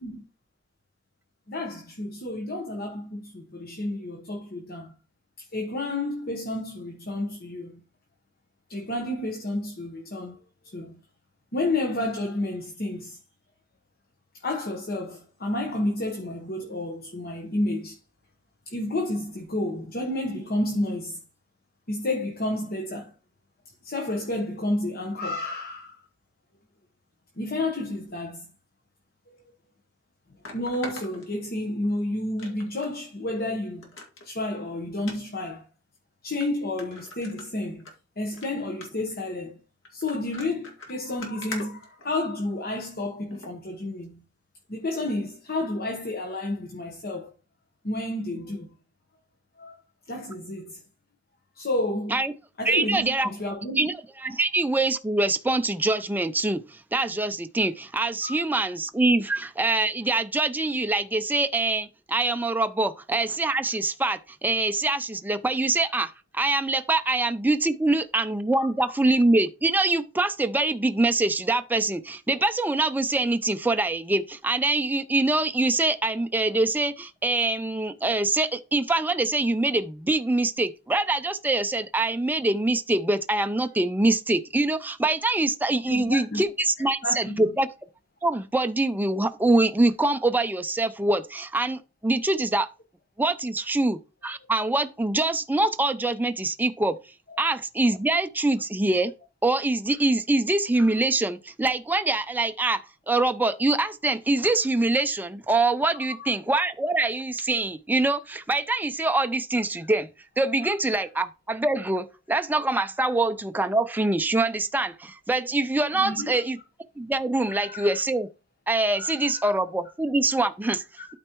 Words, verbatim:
That's the truth. So you don't allow people to body shame you or talk you down. A grand question to return to you. A grounding question to return to. Whenever judgment stings, ask yourself, am I committed to my growth or to my image? If growth is the goal, judgment becomes noise, mistake becomes data, self-respect becomes the anchor. The final truth is that no surrogating, you know, you will be judged whether you try or you don't try, change or you stay the same, explain or you stay silent. So the real question isn't how do I stop people from judging me? The question is how do I stay aligned with myself when they do? That is it. So And, I and think you with know this there are point we have you know there are many ways to respond to judgment too. That's just the thing. As humans, if uh, if they are judging you, like they say, eh, I am a robot. Uh, see how she's fat. Uh, see how she's lepa. You say, ah, I am lepa. I am beautifully and wonderfully made. You know, you passed a very big message to that person. The person will not even say anything further again. And then you you know you say, I'm. Uh, they say, um, uh, say. In fact, when they say you made a big mistake, brother, just tell yourself, I made a mistake, but I am not a mistake. You know, by the time you start, you, you keep this mindset protected, nobody will, will will come over your self-worth. And the truth is that what is true and what just not all judgment is equal. Ask, is there truth here? Or is the is is this humiliation? Like when they are like, ah, a robot, you ask them, is this humiliation or what do you think? What what are you saying? You know, by the time you say all these things to them, they'll begin to like, ah, abeg o, let's not come and start what we cannot finish. You understand? But if you're not, uh, if you give them room, like you were saying, uh, see this orobo, see this one.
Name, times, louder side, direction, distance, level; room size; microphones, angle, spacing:
voice 1, 1.5-4.9 5.5-7.8 8.7-10.4 10.7-11.0 11.5-13.2 14.3-18.0 18.7-21.2 21.9-23.1 23.8-26.0 27.4-28.5 29.3-29.4 30.5-33.9 34.2-35.7 36.2-37.9 38.2-39.6 39.9-44.2 44.7-47.3 47.8-48.7 49.6-49.8 50.1-50.8 51.5-52.2 52.6-53.9 58.2-58.4 85.9-86.5 86.8-87.5 105.9-106.3 115.9-116.4 117.5-118.0 118.9-119.5 121.0-121.1, left 1 dB, 50° left, 1.1 m, -31 dB
sound 1, 29.4-29.5 30.4-31.9 32.4-33.0 33.3-33.4 33.8-34.3 35.0-35.2 35.9-36.0 36.4-36.5 36.8-37.9 38.3-38.5 38.8-39.1 39.8-42.5 43.3-43.5 44.0-44.1, left 2 dB, 80° left, 2.0 m, -42 dB
voice 2, 52.7-53.3 53.8-87.7 88.2-92.7 93.2-97.0 97.4-99.1 99.4-102.8 103.1-110.1 110.4-116.6 117.0-118.3 118.7-120.8, right 2 dB, 10° right, 0.4 m, -24 dB
12.0 x 4.3 x 3.0 m
head